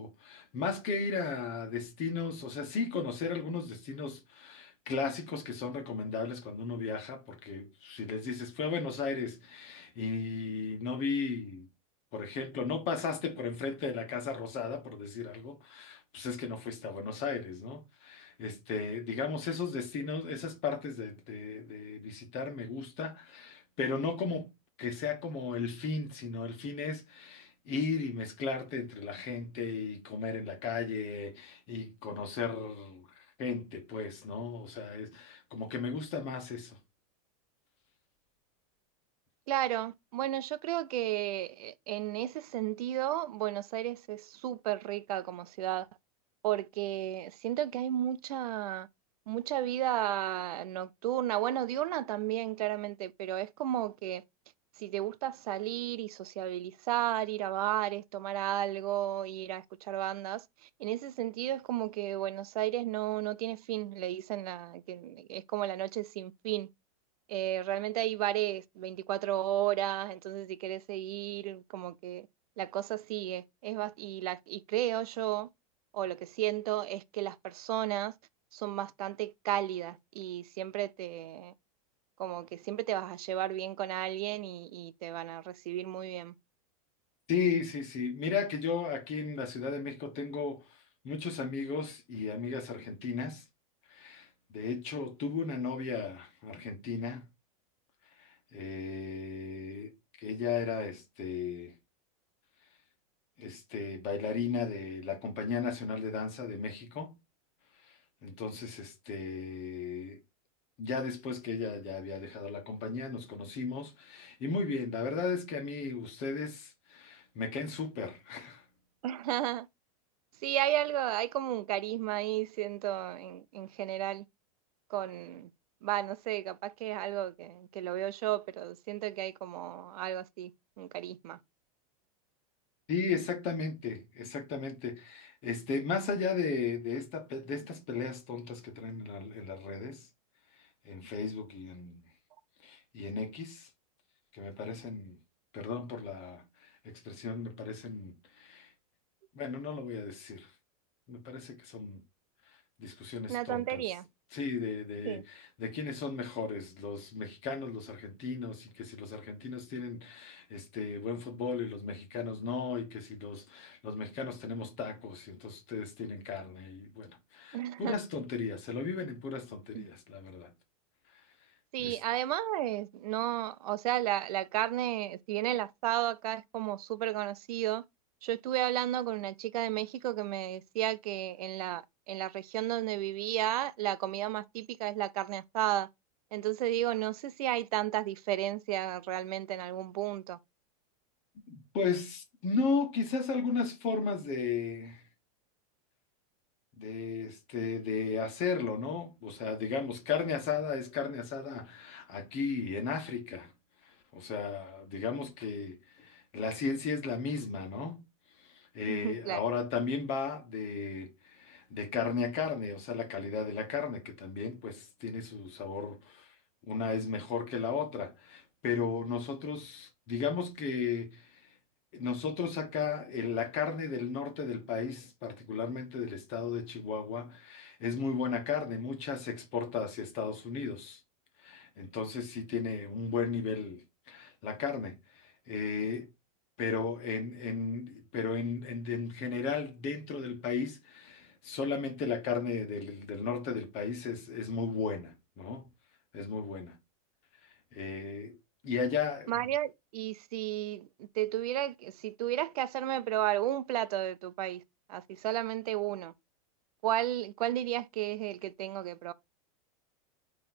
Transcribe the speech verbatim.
Más que ir a destinos, o sea, sí conocer algunos destinos clásicos que son recomendables cuando uno viaja, porque si les dices, fui a Buenos Aires y no vi, por ejemplo, no pasaste por enfrente de la Casa Rosada, por decir algo, pues es que no fuiste a Buenos Aires, ¿no? Este, digamos, esos destinos, esas partes de, de- de visitar me gusta, pero no como que sea como el fin, sino el fin es ir y mezclarte entre la gente y comer en la calle y conocer gente, pues, ¿no? O sea, es como que me gusta más eso. Claro, bueno, yo creo que en ese sentido Buenos Aires es súper rica como ciudad, porque siento que hay mucha, mucha vida nocturna, bueno, diurna también, claramente, pero es como que si te gusta salir y sociabilizar, ir a bares, tomar algo, ir a escuchar bandas, en ese sentido es como que Buenos Aires no, no tiene fin, le dicen la, que es como la noche sin fin. Eh, realmente hay bares veinticuatro horas, entonces si querés seguir, como que la cosa sigue. Es bas- y, la, y creo yo, o lo que siento, es que las personas son bastante cálidas y siempre te, como que siempre te vas a llevar bien con alguien y, y te van a recibir muy bien. Sí, sí, sí. Mira que yo aquí en la Ciudad de México tengo muchos amigos y amigas argentinas. De hecho, tuve una novia argentina, eh, que ella era este, este, bailarina de la Compañía Nacional de Danza de México. Entonces, este, ya después que ella ya había dejado la compañía, nos conocimos y muy bien. La verdad es que a mí ustedes me caen súper. Sí, hay algo, hay como un carisma ahí, siento, en, en general. Con, va, no sé, capaz que es algo que, que lo veo yo, pero siento que hay como algo así, un carisma. Sí, exactamente, exactamente. Este, más allá de, de esta, pe- de estas peleas tontas que traen en, la- en las redes, en Facebook y en, y en X, que me parecen, perdón por la expresión, me parecen, bueno, no lo voy a decir, me parece que son discusiones Una tontería, tontas. Sí, de, de, sí. de quiénes son mejores, los mexicanos, los argentinos, y que si los argentinos tienen este buen fútbol y los mexicanos no, y que si los, los mexicanos tenemos tacos y entonces ustedes tienen carne, y bueno, puras tonterías, se lo viven en puras tonterías, la verdad. Sí, Es, además es- no, o sea, la, la carne, si bien el asado acá es como súper conocido, yo estuve hablando con una chica de México que me decía que en la, en la región donde vivía la comida más típica es la carne asada. Entonces digo, no sé si hay tantas diferencias realmente en algún punto. pues no, quizás algunas formas de, de, este, de hacerlo, ¿no? O sea, digamos, carne asada es carne asada aquí en África. O sea, digamos que la ciencia es la misma, ¿no? Eh, Claro. ahora también va de, de carne a carne, o sea, la calidad de la carne, que también pues tiene su sabor, una es mejor que la otra. Pero nosotros, digamos que nosotros acá, en la carne del norte del país, particularmente del estado de Chihuahua, es muy buena carne, mucha se exporta hacia Estados Unidos. Entonces sí tiene un buen nivel la carne. Eh, pero en, en- pero en, en- en general, dentro del país, solamente la carne del, del norte del país es, es muy buena, ¿no? Es muy buena. Eh, y allá, Mario, y si te tuviera, que- si tuvieras que hacerme probar un plato de tu país, así solamente uno, ¿cuál, cuál dirías que es el que tengo que probar?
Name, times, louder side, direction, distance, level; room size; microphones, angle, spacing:
voice 1, 0.0-11.7 12.1-24.5 24.8-36.8 87.3-93.4 93.9-97.3 98.2-99.9 100.2-101.7 103.4-107.1 107.9-108.0 108.2-110.2 110.8-118.6 132.9-140.1 140.8-142.0 142.6-143.7 144.3-145.2 145.5-148.7 149.3-150.5 151.1-152.0 152.8-153.8 154.3-170.5 171.8-172.0 191.5-195.0 196.8-203.5 204.1-208.0 208.4-216.3 216.7-221.4 221.9-231.0 231.4-236.1 236.6-245.7 246.1-246.8 247.7-248.4 248.6-249.4, left 5 dB, 35° left, 1.4 m, -35 dB
voice 2, 39.5-45.9 46.4-48.9 49.3-54.2 54.8-60.4 60.8-66.7 67.3-72.3 72.6-75.5 75.9-78.1 78.5-81.5 82.2-86.3 119.0-119.7 120.4-124.2 124.9-125.5 125.8-130.5 130.8-131.4 153.3-154.0 155.1-155.2 167.5-167.9 169.7-169.8 171.7-177.8 178.2-185.9 186.3-190.4 208.9-209.4 249.3-250.9 251.2-254.6 254.9-256.1 256.8-259.1, right 13 dB, 85° right, 0.6 m, -33 dB
8.8 x 3.2 x 4.3 m
supercardioid pair, 170°, 19 cm